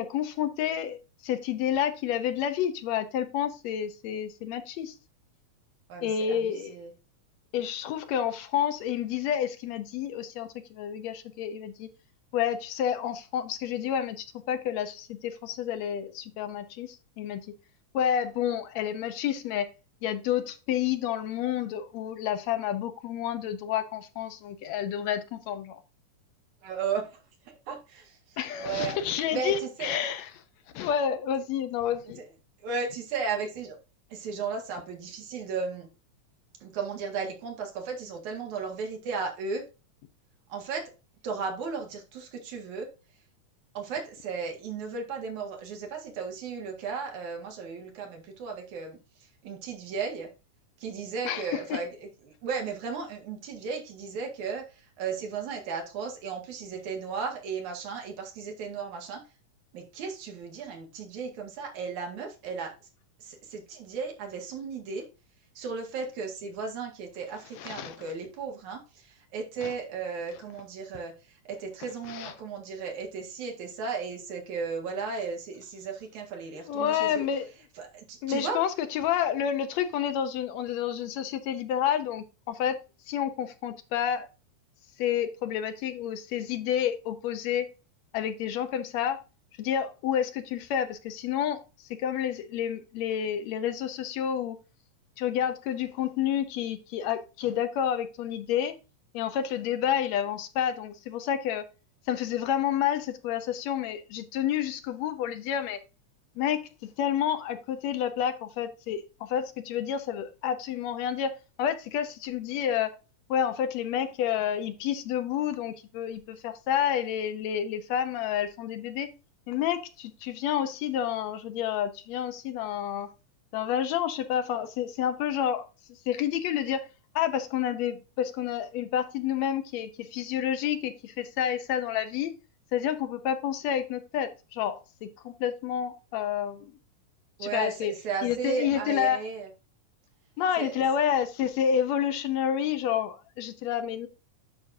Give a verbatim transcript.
confronter cette idée-là qu'il avait de la vie, tu vois, à tel point c'est c'est c'est machiste. Ouais, mais c'est Et abusé. et je trouve qu'en France, et il me disait, et ce qu'il m'a dit aussi un truc qui m'a méga choqué, il m'a dit, ouais, tu sais, en France, parce que j'ai dit, ouais, mais tu trouves pas que la société française, elle est super machiste? Et il m'a dit, ouais, bon, elle est machiste, mais il y a d'autres pays dans le monde où la femme a beaucoup moins de droits qu'en France, donc elle devrait être contente, genre. Euh, ouais. J'ai Mais tu dit, sais, ouais, vas-y, non, vas-y. tu- ouais, tu sais, avec ces gens, ces gens-là, c'est un peu difficile de, comment dire, d'aller contre parce qu'en fait, ils sont tellement dans leur vérité à eux. En fait, t'auras beau leur dire tout ce que tu veux. En fait, c'est, ils ne veulent pas démordre. Je sais pas si tu as aussi eu le cas, euh, moi j'avais eu le cas, mais plutôt avec euh, une petite vieille qui disait que, enfin, euh, ouais, mais vraiment une petite vieille qui disait que euh, ses voisins étaient atroces et en plus ils étaient noirs et machin, et parce qu'ils étaient noirs, machin. Mais qu'est-ce que tu veux dire à une petite vieille comme ça? Et la meuf, elle a, c- cette petite vieille avait son idée sur le fait que ses voisins qui étaient africains, donc euh, les pauvres, hein, étaient, euh, comment dire, euh, étaient très en, comment dire, étaient ci, étaient ça, et c'est que, voilà, euh, ces, ces Africains, il fallait les retourner Ouais, chez eux. mais Enfin, tu, tu Mais je vois? pense que tu vois, le, le truc, on est dans une, on est dans une société libérale, donc en fait, si on confronte pas ces problématiques ou ces idées opposées avec des gens comme ça, je veux dire, où est-ce que tu le fais? Parce que sinon, c'est comme les, les, les, les réseaux sociaux où tu regardes que du contenu qui, qui, a- qui est d'accord avec ton idée, et en fait, le débat, il avance pas. Donc c'est pour ça que ça me faisait vraiment mal cette conversation, mais j'ai tenu jusqu'au bout pour lui dire, mais mec, t'es tellement à côté de la plaque, en fait. C'est, en fait, ce que tu veux dire, ça veut absolument rien dire. En fait, c'est comme si tu me dis, euh, ouais, en fait, les mecs, euh, ils pissent debout, donc ils peuvent, ils peuvent faire ça, et les, les, les femmes, euh, elles font des bébés. Mais mec, tu, tu viens aussi d'un, je veux dire, tu viens aussi d'un, d'un vagin, je sais pas. Enfin, c'est, c'est un peu genre, c'est c'est ridicule de dire, ah, parce qu'on a des, parce qu'on a une partie de nous-mêmes qui est, qui est physiologique et qui fait ça et ça dans la vie. C'est-à-dire qu'on peut pas penser avec notre tête. Genre, c'est complètement, euh, je sais pas, Ouais, c'est c'est, c'est il était, assez il était là, arriéré. non, il C'est, était là, c'est- ouais, c'est, c'est evolutionary, genre, j'étais là, mais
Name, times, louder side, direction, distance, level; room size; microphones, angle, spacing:
voice 1, 0.0-4.9 6.0-6.8 7.5-11.9 12.3-17.4 17.9-19.7 20.0-25.8 28.4-30.3 30.7-32.2 51.3-51.8 67.6-68.0 69.6-69.7 72.1-72.3 76.7-77.5 78.2-82.8 83.1-84.3 85.0-87.7 88.1-89.2 89.6-91.6 92.0-94.6 95.2-98.8 99.1-101.7 102.1-105.8 106.4-112.9 113.3-119.1 119.5-123.1 123.5-125.7 126.1-126.9 127.2-132.3 132.7-136.7 137.4-137.9 138.2-139.2 140.4-144.1, left 9 dB, 75° left, 1.8 m, -29 dB
voice 2, 5.9-6.9 26.6-27.2 27.4-30.0 32.0-32.3 32.6-33.8 34.1-35.9 36.6-39.7 40.5-40.9 41.2-42.9 43.7-50.3 50.8-59.2 59.7-62.7 63.2-65.1 65.5-77.2 77.5-78.6 137.4-139.5 140.5-140.8, right 5 dB, 70° right, 3.1 m, -35 dB
8.7 x 6.2 x 2.6 m
omnidirectional pair, 3.5 m